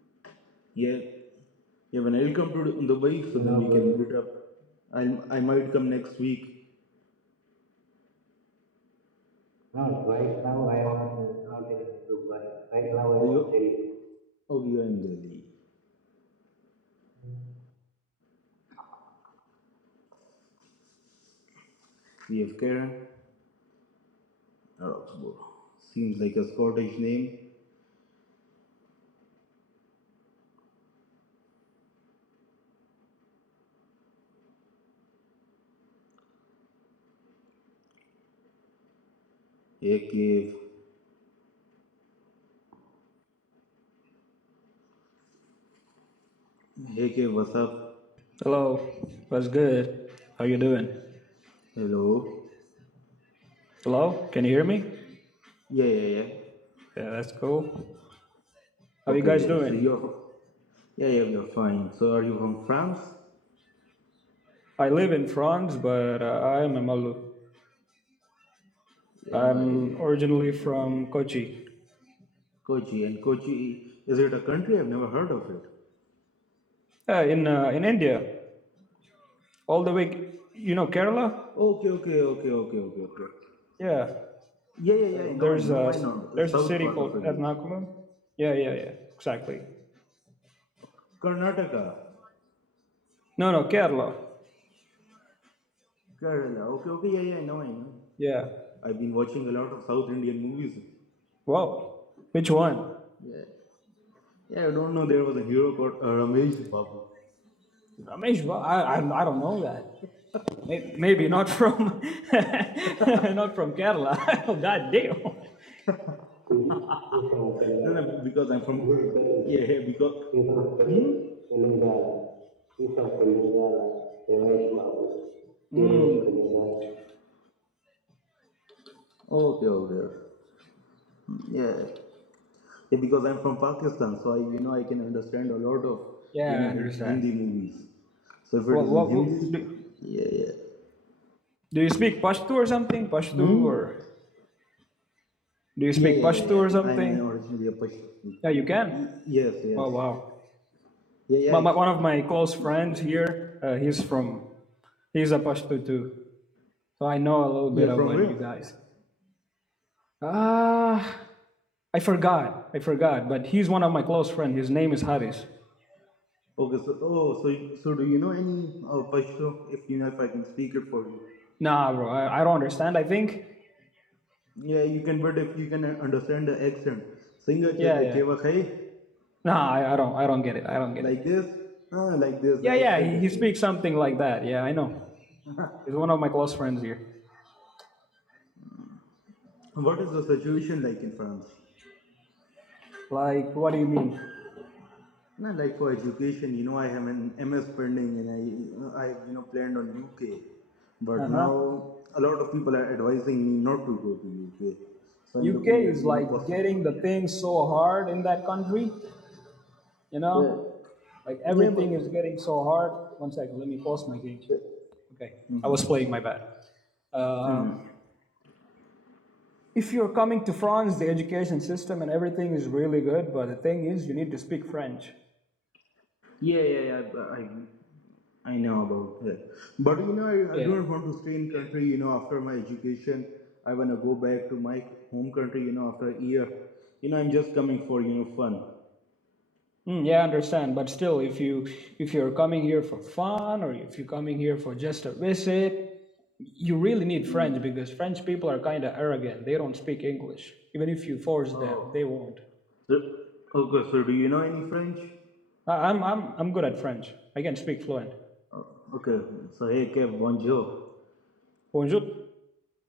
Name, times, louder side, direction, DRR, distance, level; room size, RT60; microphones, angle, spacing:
voice 1, 1.9-4.2 4.9-6.4 13.2-13.5 14.5-15.4 22.2-22.9 24.8-25.5 25.8-27.3 39.8-40.6 46.8-47.8 51.8-52.3 55.7-56.4 59.1-60.1 61.0-63.1 69.3-70.0 72.7-73.8 74.1-75.6 81.6-83.3 84.8-87.5 91.2-92.0 96.2-98.0 98.8-100.8 103.2-103.5 104.5-107.0 110.3-110.4 113.0-113.1 115.9-116.2 116.7-117.2 117.8-118.9 119.5-120.2 120.9-121.2 129.3-130.2 131.3-131.9 132.6-136.0 136.5-137.8 138.3-139.5 140.0-140.6 143.3-143.7 145.9-148.3 148.9-149.8 151.3-151.6 157.7-158.4 166.6-171.2 174.6-177.0 177.4-178.7 181.0-181.5 181.9-183.5 185.5-185.7 188.8-189.0 189.7-191.5 195.4-200.4 201.0-201.8 202.1-204.8 205.3-206.4 210.3-210.6 211.5-211.9 214.5-214.6 215.5-215.8 217.5-217.8 226.2-227.7 228.4-233.2 233.7-234.8 235.1-236.5 237.0-238.6 247.3-247.6 251.5-251.9 252.9-253.1 253.5-255.1 258.5-260.7, left 3 dB, 45° left, 6 dB, 2.4 m, -27 dB
voice 2, 3.3-3.8 9.7-13.8 17.2-17.4 116.5-116.6 117.1-118.0 118.8-119.6 120.3-121.1 121.5-122.2 122.8-124.0 124.3-125.1 125.8-126.8, right 3 dB, 70° right, 3 dB, 5.5 m, -25 dB
voice 3, 48.4-49.9 50.4-50.9 53.8-55.2 57.0-57.8 59.1-59.8 64.8-67.2 69.3-71.5 77.1-78.2 79.7-80.2 80.5-81.3 83.8-84.1 85.1-86.0 86.4-87.9 88.4-88.9 89.2-89.6 93.4-94.1 98.2-98.5 101.5-101.8 102.3-102.8 108.0-109.8 110.6-115.3 115.6-115.8 116.6-116.7 125.7-126.2 136.3-137.2 138.7-139.2 139.5-139.6 141.7-143.9 145.8-147.2 148.4-148.9 149.8-150.2 151.5-154.4 155.1-156.1 157.0-158.6 160.2-161.2 161.9-165.5 171.6-173.4 177.8-178.2 179.4-181.0 182.6-185.0 185.9-187.0 191.8-191.9 192.9-194.7 201.2-201.5 205.4-209.4 210.1-210.5 211.3-214.4 215.2-215.3 215.6-216.4 217.1-217.7 219.7-225.1 230.5-230.7 239.9-245.8 246.4-252.4 255.7-258.1 261.7-262.0, equal, ahead, 5 dB, 2.9 m, -26 dB
29.0 x 24.5 x 8.3 m, 0.84 s
cardioid pair, 50°, 32 cm